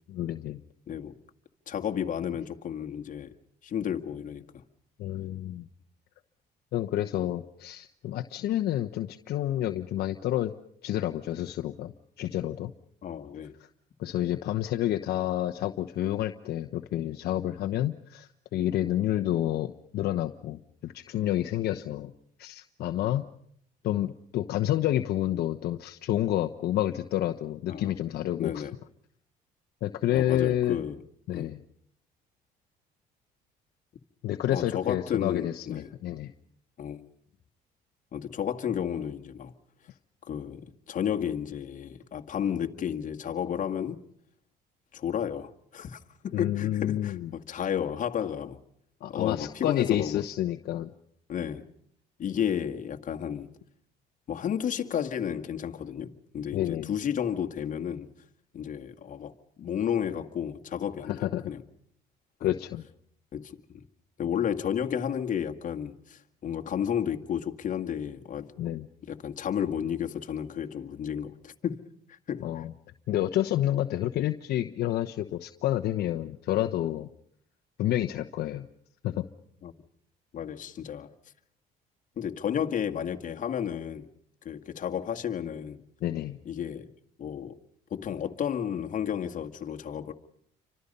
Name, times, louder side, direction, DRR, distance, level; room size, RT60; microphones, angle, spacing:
voice 1, 0.1-0.6 5.0-5.6 6.7-10.5 10.8-11.9 12.2-12.7 14.0-22.1 22.4-23.3 23.8-28.6 29.8-30.8 31.3-31.6 34.2-36.3 46.3-47.3 49.0-50.9 56.5-56.9 61.0-61.5 62.4-62.8 68.6-68.9 72.4-72.7 73.1-77.1 77.8-78.7 79.0-79.2 86.0-86.4, left 13 dB, 70° left, 5 dB, 1.0 m, -29 dB
voice 2, 1.7-3.3 3.6-4.6 13.0-13.6 27.7-28.0 28.4-28.7 30.1-31.0 31.3-31.5 34.5-35.9 36.8-37.1 38.1-39.5 40.2-44.0 44.9-48.6 49.1-50.2 51.3-51.7 52.2-53.5 54.3-58.1 58.5-59.3 59.6-61.6 62.4-62.5 63.3-63.6 64.2-68.5 69.1-71.8 72.1-72.6 79.6-79.7 80.3-81.1 82.2-84.1 84.4-85.8 86.5-86.9 87.2-87.6 87.9-90.1, left 9 dB, 50° left, 5 dB, 2.0 m, -32 dB
29.5 x 25.5 x 5.5 m, 0.68 s
cardioid pair, 110°, 17 cm